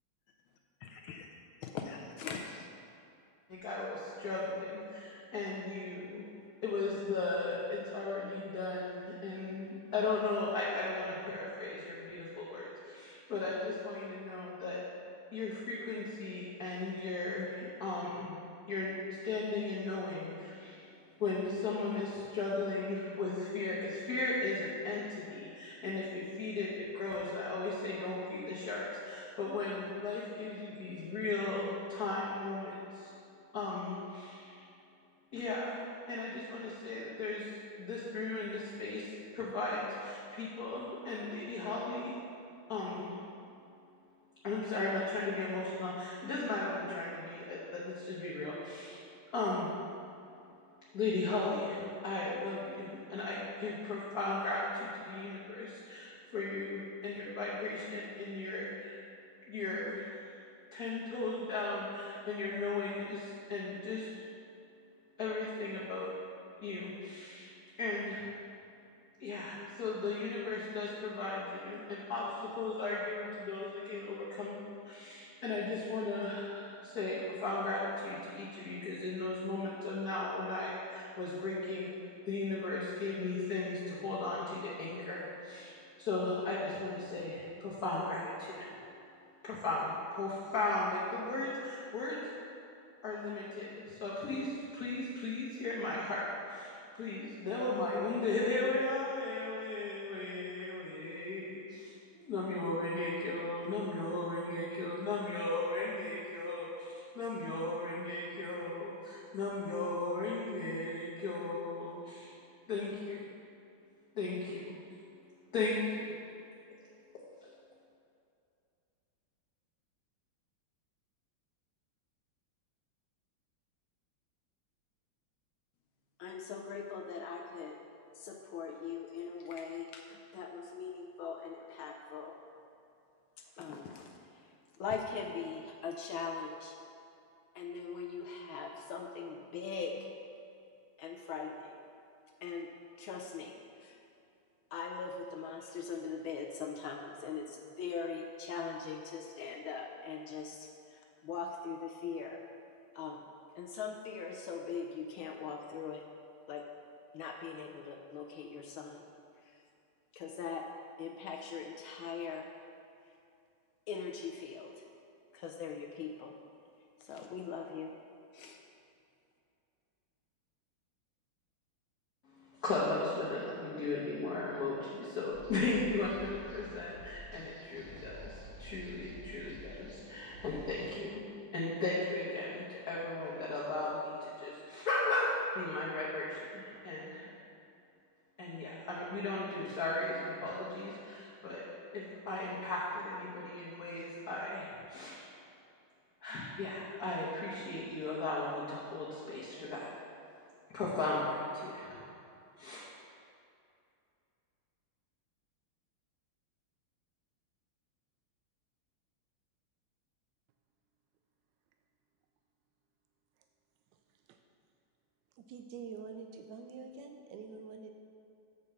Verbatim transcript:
Like I was struggling, and you it was the "it's already done," and I don't know, I I don't wanna paraphrase your beautiful words, but I just want you to know that your frequency and your, um your standing and knowing when someone is struggling with fear, because fear is an entity, and if you feed it, it grows. I always say don't feed the sharks. But when life gives you these real time moments, um yeah, and I just want to say that there's this room and this space provides people, and Lady Holly, um I'm sorry, I'm not trying to be emotional. It doesn't matter what I'm trying to be. uh, let- Let's just be real. Um Lady Holly, I love you, and I give profound gratitude to the universe for you and your vibration and your your ten toes down and your knowingness and just everything about you. And yeah, so the universe does provide you, and obstacles are given to those that can overcome them. And I just want to say profound gratitude to each of you, because in those moments of now when I was breaking, the universe gave me things to hold on to to anchor. So I just want to say profound gratitude. Profound. Profound. Like the words, words are limited. So please, please, please hear my heart. Please. Deo mayonde, deo ya, deo, deo, deo, deo. Namyo Renge Kyo, Namyo Renge Kyo, Namyo Renge Kyo, Namyo Renge Kyo, Namyo Renge Kyo. Thank you, thank you, thank you. I'm so grateful that I could support you in a way that was meaningful and impactful. Um, life can be a challenge, and then when you have something big and frightening, and trust me, I live with the monsters under the bed sometimes, and it's very challenging to stand up and just walk through the fear. Um, and some fear is so big you can't walk through it, like not being able to locate your son, because that impacts your entire energy field, because they're your people. So we love you. Clubhouse wouldn't let me do any more emojis, so thank you one hundred percent. And it truly does. Truly, truly does. And thank you. And thank you again to everyone that allowed me to just be my vibration. And and yeah, I'm, we don't do sorries and apologies, but if I impacted anybody in ways, I, yeah, I appreciate you allowing me to hold space for that. Profound gratitude. V D, you wanted to go you again? Anyone wanted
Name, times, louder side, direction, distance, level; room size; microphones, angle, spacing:
voice 1, 0.8-1.3 1.6-2.7 126.2-127.8 128.1-132.3 133.4-134.5 134.8-136.8 137.5-140.1 141.0-141.7 142.4-142.7 143.0-144.0 144.7-152.4 152.9-153.2 153.5-156.0 156.5-156.7 157.1-159.1 159.4-159.6 160.1-160.7 161.0-162.5 163.9-164.9 165.3-166.4 167.0-167.9 168.3-168.6, left 6 dB, 85° left, 1.4 m, -41 dB
voice 2, 3.6-6.2 6.6-14.8 15.3-18.4 18.7-20.9 21.2-33.1 33.5-34.6 35.3-37.5 37.8-42.1 42.7-43.2 44.4-49.0 49.3-49.7 50.9-59.0 59.5-60.3 60.7-64.2 65.2-66.1 66.6-67.5 67.8-68.3 69.2-81.9 82.3-88.7 89.4-92.3 93.0-112.3 112.7-113.2 114.1-114.8 115.5-116.1 172.6-181.2 181.5-187.3 188.4-191.6 191.9-195.3 196.2-199.9 200.7-202.0 202.6-202.9, left 3 dB, 55° left, 1.4 m, -36 dB
sound 1, 175.3-180.9, left 1 dB, 50° right, 2.2 m, -50 dB
voice 3, 215.4-217.9, right 5 dB, 75° right, 1.1 m, -46 dB
6.9 x 5.2 x 6.7 m
omnidirectional pair, 2.2 m